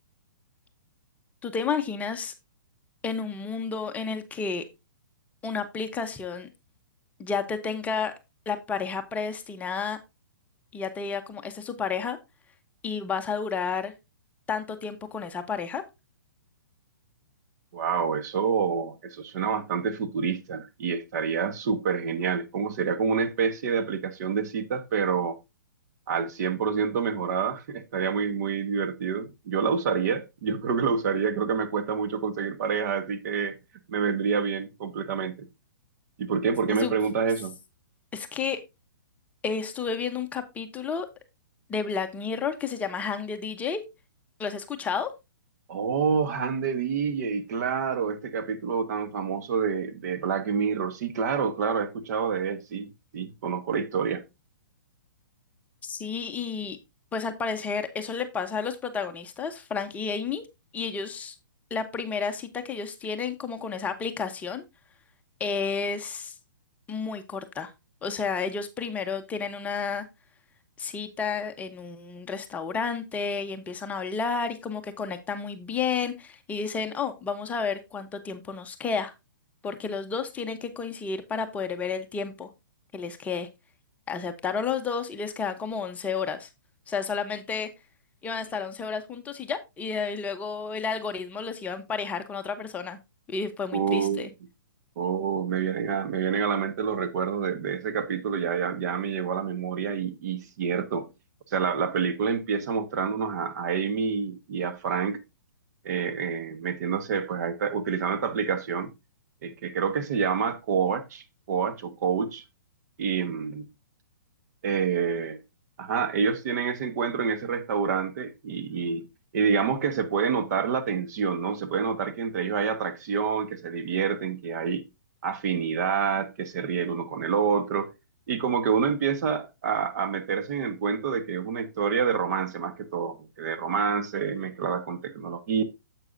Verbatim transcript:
¿Tú te imaginas en un mundo en el que una aplicación ya te tenga la pareja predestinada y ya te diga como, esta es tu pareja y vas a durar tanto tiempo con esa pareja? Wow, eso, eso suena bastante futurista y estaría súper genial. Como sería como una especie de aplicación de citas, pero al cien por ciento mejorada. Estaría muy, muy divertido. Yo la usaría, yo creo que la usaría. Creo que me cuesta mucho conseguir pareja, así que me vendría bien completamente. ¿Y por qué? ¿Por qué me Sup- preguntas eso? Es que estuve viendo un capítulo de Black Mirror que se llama Hang the D J. ¿Lo has escuchado? Oh, Han de D J, claro, este capítulo tan famoso de, de Black Mirror. Sí, claro, claro, he escuchado de él, sí, sí, conozco la historia. Sí, y pues al parecer eso le pasa a los protagonistas, Frank y Amy, y ellos, la primera cita que ellos tienen como con esa aplicación es muy corta. O sea, ellos primero tienen una cita en un restaurante y empiezan a hablar y como que conectan muy bien y dicen, oh, vamos a ver cuánto tiempo nos queda, porque los dos tienen que coincidir para poder ver el tiempo que les quede. Aceptaron los dos y les quedan como once horas. O sea, solamente iban a estar once horas juntos y ya, y, de- y luego el algoritmo los iba a emparejar con otra persona y fue muy Oh, triste. oh, me vienen a, me vienen a la mente los recuerdos de, de ese capítulo, ya, ya, ya me llegó a la memoria y, y cierto. O sea, la, la película empieza mostrándonos a, a Amy y a Frank eh, eh, metiéndose, pues, a esta, utilizando esta aplicación eh, que creo que se llama Coach, Coach o Coach. Y, mm, eh, ajá, ellos tienen ese encuentro en ese restaurante y, y- y digamos que se puede notar la tensión, ¿no? Se puede notar que entre ellos hay atracción, que se divierten, que hay afinidad, que se ríe el uno con el otro. Y como que uno empieza a, a meterse en el cuento de que es una historia de romance más que todo, que de romance mezclada con tecnología.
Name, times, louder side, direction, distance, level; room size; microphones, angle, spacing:
voice 1, 1.4-2.3 3.0-4.6 5.4-6.5 7.2-8.1 8.5-10.0 10.7-12.2 12.8-13.9 14.5-15.8 36.7-36.9 38.1-38.6 39.4-41.1 41.7-43.8 44.4-45.1 55.8-56.8 57.1-60.4 60.7-61.4 61.7-64.6 65.4-66.4 66.9-67.7 68.0-70.1 70.8-79.1 79.6-82.5 82.9-83.5 84.1-86.5 86.9-87.7 88.2-93.0 93.3-94.3, left 5 dB, 15° left, 0.8 m, -31 dB
voice 2, 17.7-25.4 26.1-33.6 33.9-35.5 36.2-37.5 45.7-54.2 93.7-94.3 95.0-101.1 101.5-105.2 105.8-108.9 109.4-112.4 113.0-113.7 114.6-115.4 115.8-119.1 119.3-124.8 125.2-127.9 128.3-135.6, right 6 dB, 55° right, 1.3 m, -27 dB
9.7 x 7.6 x 2.6 m
hypercardioid pair, 135°, 11 cm